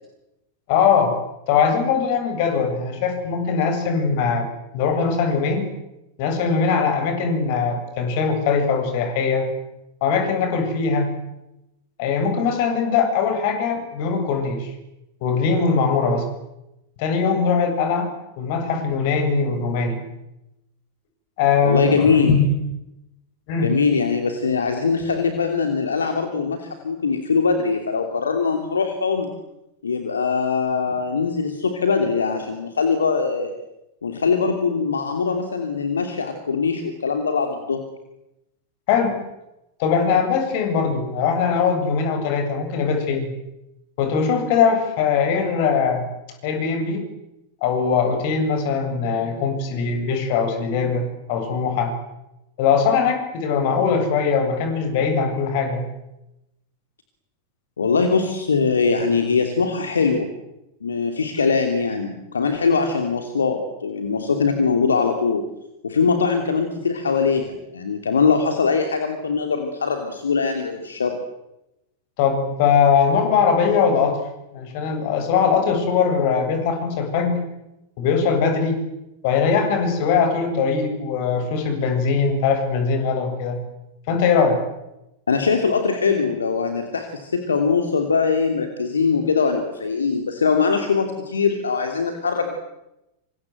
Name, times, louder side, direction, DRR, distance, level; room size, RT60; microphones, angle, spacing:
voice 1, 0.7-1.1 1.5-4.5 4.7-5.7 6.2-9.5 10.0-11.1 12.0-14.7 15.2-16.2 17.0-18.1 18.4-20.0 21.4-22.5 23.5-23.7 38.9-39.1 39.8-43.3 44.0-46.1 46.4-47.0 47.6-51.9 52.6-55.9 72.2-74.2 74.5-77.4 78.0-78.8 79.2-83.6 84.1-84.6, left 6 dB, 50° left, 6 dB, 7.8 m, -21 dB
voice 2, 21.6-22.3 23.6-29.3 29.8-33.5 34.0-37.8 57.8-60.3 60.8-65.4 65.8-71.2 85.3-92.6, left 5 dB, 70° left, 5 dB, 3.0 m, -22 dB
27.5 x 26.5 x 8.0 m, 0.90 s
figure-of-eight pair, 90°, 0 cm